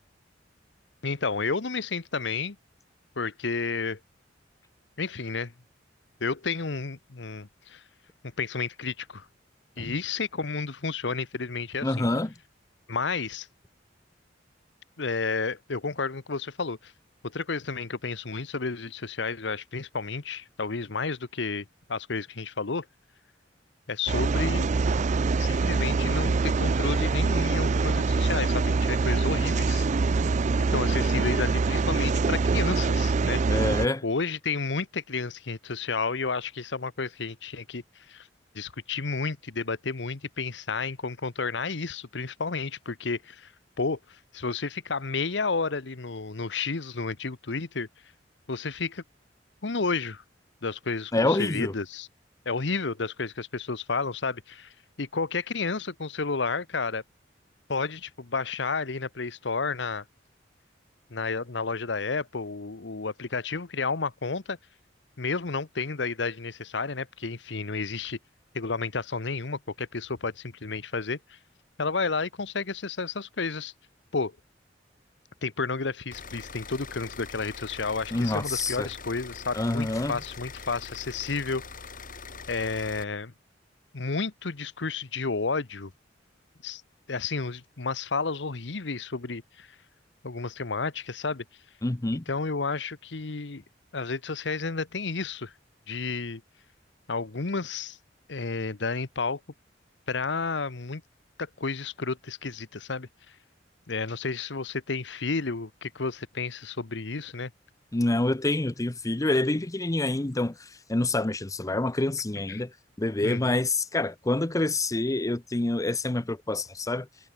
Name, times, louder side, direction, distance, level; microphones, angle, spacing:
voice 1, 1.0-2.6 3.2-4.0 5.0-5.5 6.2-7.8 8.4-9.3 9.8-12.1 12.9-13.5 15.0-16.9 17.2-22.9 23.9-24.7 25.4-29.9 30.7-33.4 34.0-38.3 38.5-43.5 43.8-44.0 44.3-47.9 48.5-49.0 49.6-50.2 50.6-52.1 52.4-54.7 55.0-57.0 57.7-60.0 61.1-64.6 65.2-68.2 68.5-71.4 71.8-73.7 74.1-74.3 75.4-81.6 82.5-83.3 83.9-85.9 86.6-86.8 87.1-89.7 90.2-91.4 92.3-93.6 93.9-95.5 95.9-96.4 97.1-98.0 98.3-99.4 100.1-101.0 101.6-103.1 103.9-107.5 112.5-112.6 113.2-113.6, left 4 dB, 70° left, 1.0 m, -31 dB
voice 2, 11.8-12.3 33.5-34.0 51.1-51.7 78.1-78.9 79.5-80.2 91.8-92.2 107.9-112.7 113.0-117.1, left 2 dB, 20° left, 0.7 m, -27 dB
sound 1, 24.1-33.9, right 4 dB, 40° right, 0.4 m, -24 dB
sound 2, 76.1-83.0, left 5 dB, 50° left, 4.0 m, -43 dB
head